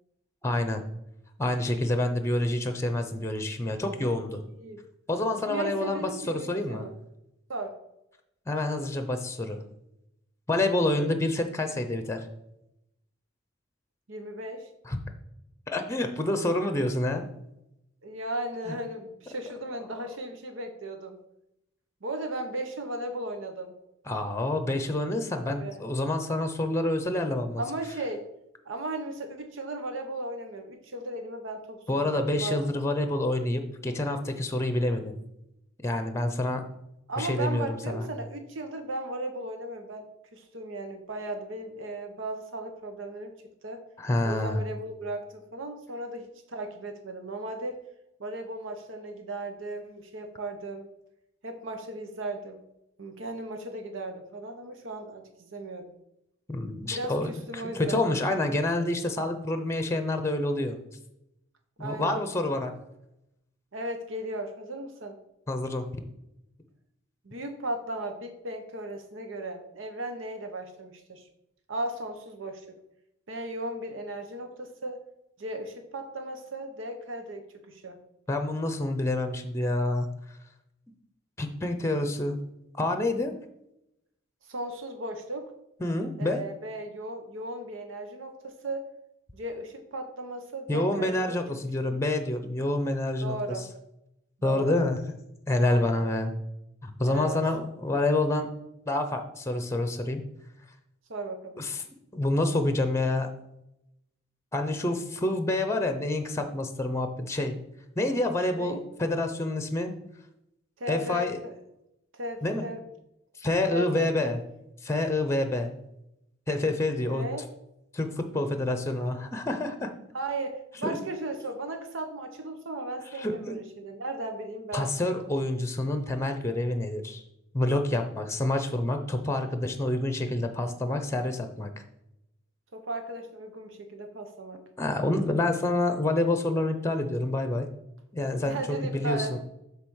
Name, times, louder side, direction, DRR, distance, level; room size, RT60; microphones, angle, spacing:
voice 1, 0.4-0.8 1.4-4.4 5.1-6.9 8.5-9.6 10.5-12.2 14.9-15.0 15.7-17.2 18.7-18.8 19.9-20.0 24.1-27.6 31.9-35.1 35.8-36.6 37.2-38.1 44.0-44.6 56.5-60.8 61.8-62.7 65.5-65.8 78.3-80.1 81.4-82.4 82.8-83.3 85.8-86.4 90.7-93.4 94.4-95.0 95.5-96.3 96.8-98.5 98.9-100.2 101.6-101.8 102.1-103.3 104.5-107.5 108.0-109.9 110.9-111.4 112.4-112.6 113.4-114.4 114.8-115.7 116.5-117.3 117.9-119.9 120.8-121.0 123.2-123.6 124.7-127.2 127.5-131.7 134.8-137.7 138.1-139.4, left 2 dB, 15° left, 7 dB, 0.7 m, -28 dB
voice 2, 5.4-6.9 7.5-7.7 14.1-14.7 18.0-21.2 22.0-23.7 25.4-25.8 27.6-28.3 28.7-32.6 37.1-43.3 43.6-43.8 44.2-47.8 48.2-50.8 51.4-52.6 53.0-55.9 56.9-58.0 61.8-62.2 63.7-65.2 67.2-71.2 71.7-72.8 73.3-75.0 75.4-78.0 84.5-85.5 86.2-88.9 89.3-91.6 93.2-93.7 94.4-94.8 95.6-96.1 97.1-97.5 101.1-101.6 108.5-108.8 110.8-111.6 112.1-112.8 113.7-114.3 117.1-117.4 118.9-119.0 120.1-124.9 132.7-134.6 138.4-139.4, right 1 dB, 90° right, 6 dB, 1.0 m, -36 dB
8.0 x 3.4 x 6.4 m, 0.84 s
head